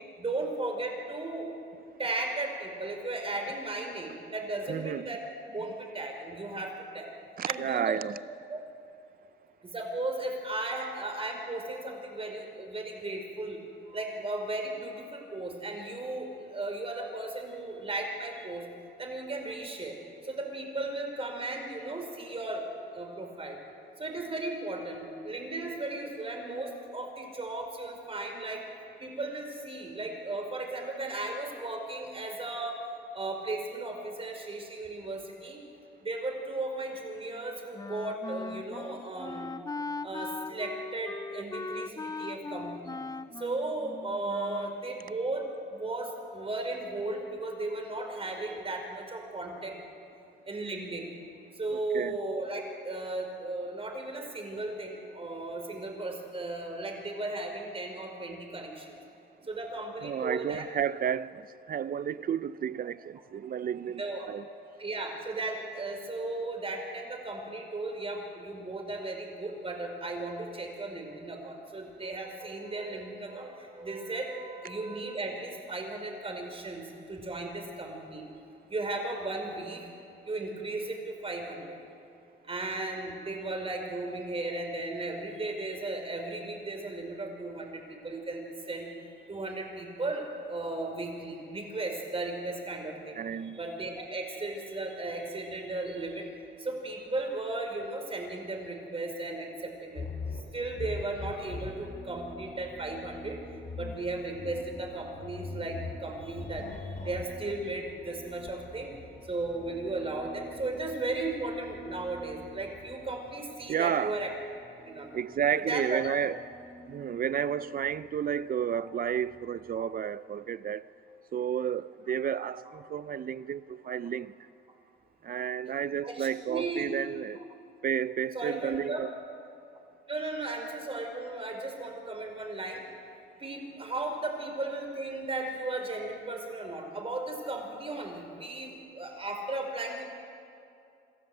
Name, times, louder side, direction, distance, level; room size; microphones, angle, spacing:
voice 1, 0.2-1.5 2.0-5.2 5.5-7.1 7.4-8.0 8.5-8.6 9.6-13.6 13.9-18.6 19.0-19.9 20.2-22.7 22.9-23.6 24.0-28.6 29.0-32.8 33.1-35.6 36.0-39.5 40.0-43.0 43.4-49.8 50.4-51.1 51.5-59.0 59.5-60.7 64.0-64.3 64.8-78.2 78.7-79.9 80.2-81.8 82.4-88.9 89.3-93.2 93.4-96.3 96.6-100.0 100.3-103.4 103.8-108.9 109.2-114.3 114.8-115.2 115.7-116.0 122.0-122.1 126.0-126.8 127.3-127.4 128.3-129.1 130.1-132.8 133.4-140.0, right 2 dB, 30° right, 4.9 m, -36 dB
voice 2, 4.7-5.0 7.4-8.1 51.9-52.2 60.0-64.0 64.3-64.4 93.2-93.6 113.7-114.2 115.1-116.4 116.9-120.8 121.3-124.3 125.2-127.4 127.8-129.1, right 9 dB, 45° right, 0.6 m, -31 dB
Wind instrument woodwind instrument, 37.7-44.8, left 3 dB, 20° left, 0.5 m, -39 dB
sound 1, 99.9-113.1, left 4 dB, 45° left, 3.7 m, -43 dB
sound 2, 101.2-119.9, right 1 dB, ahead, 4.5 m, -54 dB
27.0 x 13.5 x 7.9 m
cardioid pair, 90°, 20 cm